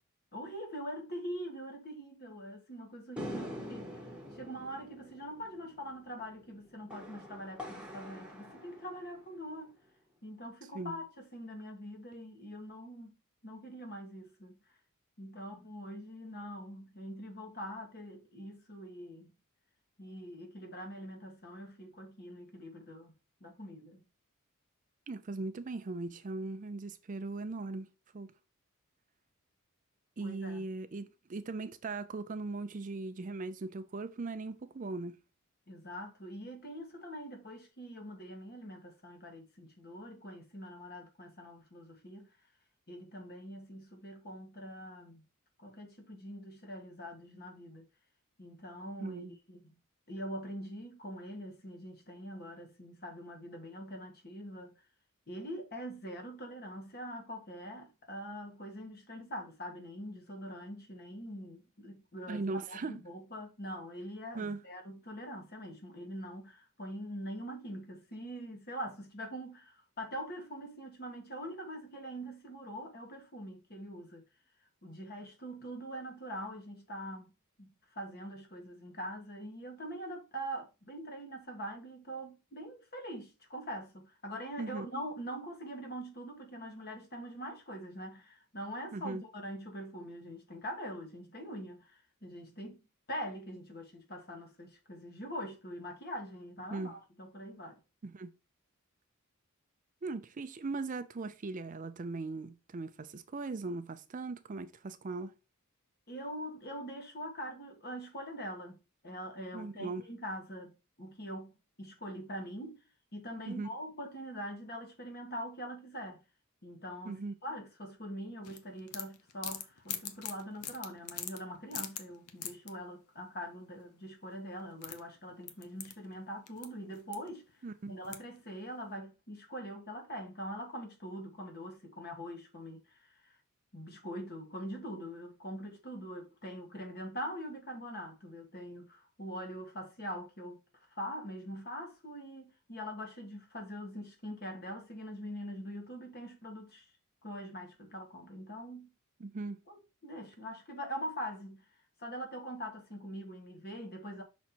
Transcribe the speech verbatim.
Horrível, era terrível, era terrível, é, assim, uma coisa horrível, porque chega uma hora que você já não pode mais falar no trabalho que você não pode mais trabalhar com dor, que você tem que trabalhar com dor. Então ficou Sim. parte, assim, da minha vida e, e eu não, não queria mais isso. Então hoje, não, entre voltar a ter isso e, e equilibrar minha alimentação, eu fico aqui no equilíbrio do- da comida. É, faz muito bem, realmente. É um, é um desespero enorme. Fogo. Pois é. E, e, e também tu tá colocando um monte de, de remédios no teu corpo, não é nem um pouco bom, né? Exato. E tem isso também, depois que eu mudei a minha alimentação e parei de sentir dor e conheci meu namorado com essa nova filosofia, ele também, assim, super contra qualquer tipo de industrializados na vida. Então, Hum. ele... E eu aprendi com ele, assim, a gente tem agora, assim, sabe, uma vida bem alternativa. Ele é zero tolerância a qualquer ah, coisa industrializada, sabe? Nem desodorante, nem Ai, ah, nossa. sabão em roupa. Não, ele é Ah, zero tolerância mesmo. Ele não põe nenhuma química. Se, sei lá, se você tiver com até o perfume, assim, ultimamente, a única coisa que ele ainda segurou é o perfume que ele usa. O de resto, tudo é natural, a gente está fazendo as coisas em casa e eu também adap- ah, entrei nessa vibe e tô bem feliz, te confesso. Agora, eu uhum, não, não consegui abrir mão de tudo porque nós mulheres temos mais coisas, né? Não é só o uhum. desodorante e o perfume, a gente tem cabelo, a gente tem unha, a gente tem pele que a gente gosta de passar nossas coisas de rosto e maquiagem e tal, Hum, então por aí vai. uhum. Hum, que fixe. Mas a tua filha, ela também, também faz essas coisas ou não faz tanto? Como é que tu faz com ela? Eu, eu deixo a cargo, a escolha dela. É- Ah, Eu que tenho bom. em casa o que eu escolhi para mim e também dou a Uhum, oportunidade dela experimentar o que ela quiser. Então, assim, uhum, claro que se fosse por mim, eu gostaria que ela só fosse pro lado natural, né? Mas ela é uma criança, eu deixo ela a cargo de, de escolha dela. Agora, eu acho que ela tem que mesmo experimentar tudo e depois, quando uhum, ela crescer, ela vai escolher o que ela quer. Então, ela come de tudo, come doce, come arroz, come biscoito, come de tudo. Eu compro de tudo. Eu tenho o creme dental e o bicarbonato. Eu tenho o óleo facial que eu fa mesmo faço e, e ela gosta de fazer os skincare dela, seguindo as meninas do YouTube e tem os produtos cosméticos que ela compra. Então, uhum. deixa. Eu acho que vai- é uma fase. Só dela ter o contato assim comigo e me ver e depois ela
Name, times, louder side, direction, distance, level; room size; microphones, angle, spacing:
voice 1, 0.3-9.8 10.2-13.2 13.4-14.6 15.2-19.3 20.0-23.1 23.4-24.0 30.2-30.6 35.7-42.3 42.9-45.2 45.6-47.9 48.4-49.7 50.1-54.8 55.3-74.2 74.8-77.3 77.6-97.8 106.1-112.8 113.1-116.2 116.6-133.4 133.7-140.6 140.9-146.9 147.2-148.9 149.7-151.6 152.0-154.2, equal, 45° left, 1.8 m, -43 dB
sound 1, 3.2-9.7, equal, 5° right, 1.2 m, -45 dB
voice 2, 25.1-27.9 28.1-28.3 30.2-35.1 49.0-49.3 62.3-63.0 64.3-64.6 84.6-84.9 88.9-89.2 96.7-96.9 98.0-98.3 100.0-105.3 109.5-110.0 113.5-113.7 117.0-117.3 127.6-127.9 149.2-149.6, right 3 dB, 35° right, 0.4 m, -39 dB
sound 2, 118.4-122.7 124.3-124.4 124.6-126.7 126.9-127.5 128.0-128.4, left 9 dB, 90° left, 0.9 m, -42 dB
6.1 x 4.1 x 4.3 m
head